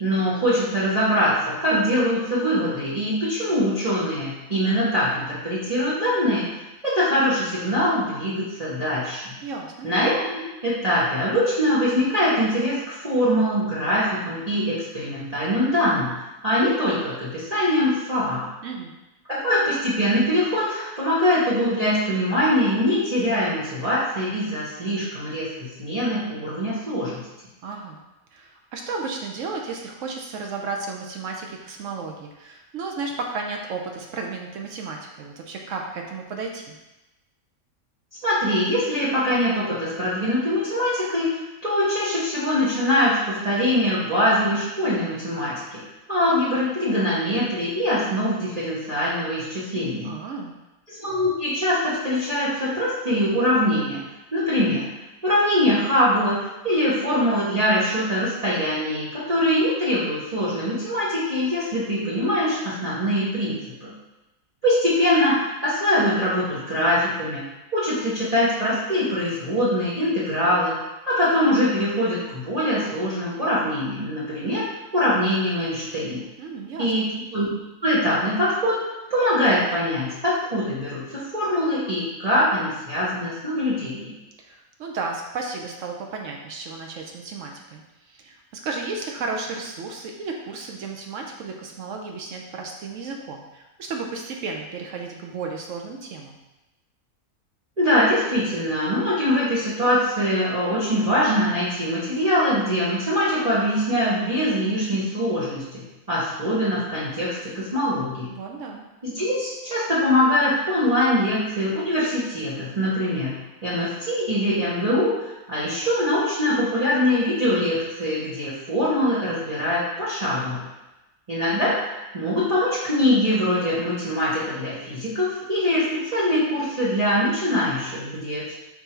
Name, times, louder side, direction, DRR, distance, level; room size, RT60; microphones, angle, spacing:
voice 1, 0.0-6.4 6.8-9.3 9.8-16.1 16.4-18.4 19.3-25.5 25.8-27.2 38.2-41.3 41.6-45.8 46.1-50.1 50.9-54.0 54.3-54.9 55.2-56.4 56.6-63.9 64.6-67.4 67.7-70.7 71.1-74.6 74.9-76.2 76.8-77.0 77.3-77.5 77.8-78.7 79.1-84.1 97.8-105.6 106.1-108.3 109.0-113.3 113.6-120.6 121.3-121.7 122.1-128.5, equal, 30° right, -11 dB, 1.0 m, -23 dB
voice 2, 9.4-9.9 18.6-18.9 27.6-28.0 28.3-36.8 50.0-50.5 76.4-76.9 84.4-87.8 88.1-96.4 108.3-108.8, right 4 dB, 70° right, 1 dB, 0.9 m, -33 dB
4.6 x 2.6 x 4.3 m, 0.99 s
omnidirectional pair, 1.5 m